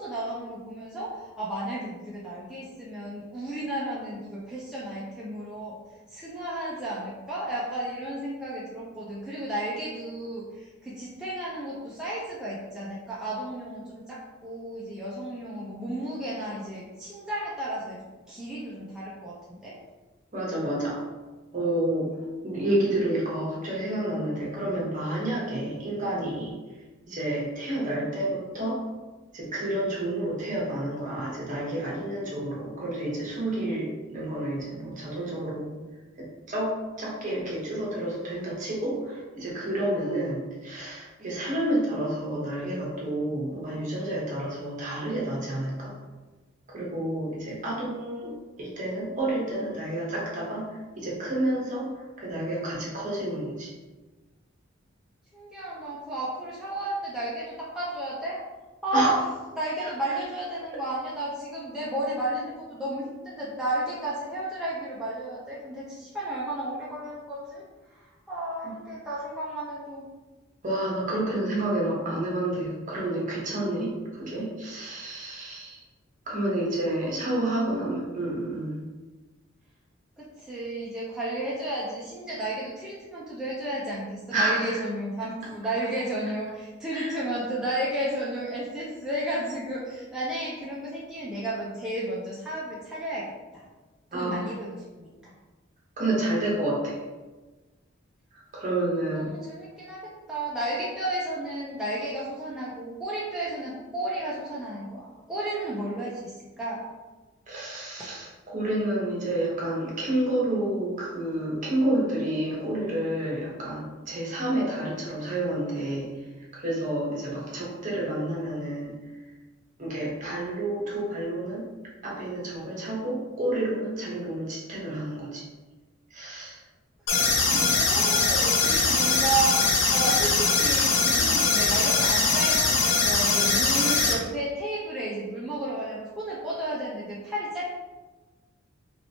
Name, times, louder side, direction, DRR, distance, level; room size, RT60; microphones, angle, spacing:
voice 1, 0.0-5.7 6.1-19.7 55.3-58.4 58.8-59.2 59.6-67.6 67.9-70.1 77.0-77.9 80.2-93.6 94.1-94.7 95.0-95.1 98.8-105.0 105.3-106.8 108.0-108.1 127.2-137.6, right 1 dB, 5° right, -8 dB, 0.4 m, -33 dB
voice 2, 20.3-21.0 21.5-22.1 22.4-26.6 27.1-28.8 29.3-35.7 36.2-45.9 46.7-53.7 58.9-59.1 59.8-60.2 68.6-68.7 70.6-75.8 76.3-78.8 84.3-84.8 86.9-87.2 94.1-94.5 96.0-97.0 98.5-99.3 107.5-116.1 116.5-119.0 119.8-121.6 122.0-125.4 126.1-126.6, right 1 dB, 40° right, -4 dB, 0.9 m, -29 dB
sound 1, 127.1-134.1, left 4 dB, 70° left, 0.6 m, -22 dB
3.1 x 2.9 x 2.7 m, 1.2 s
head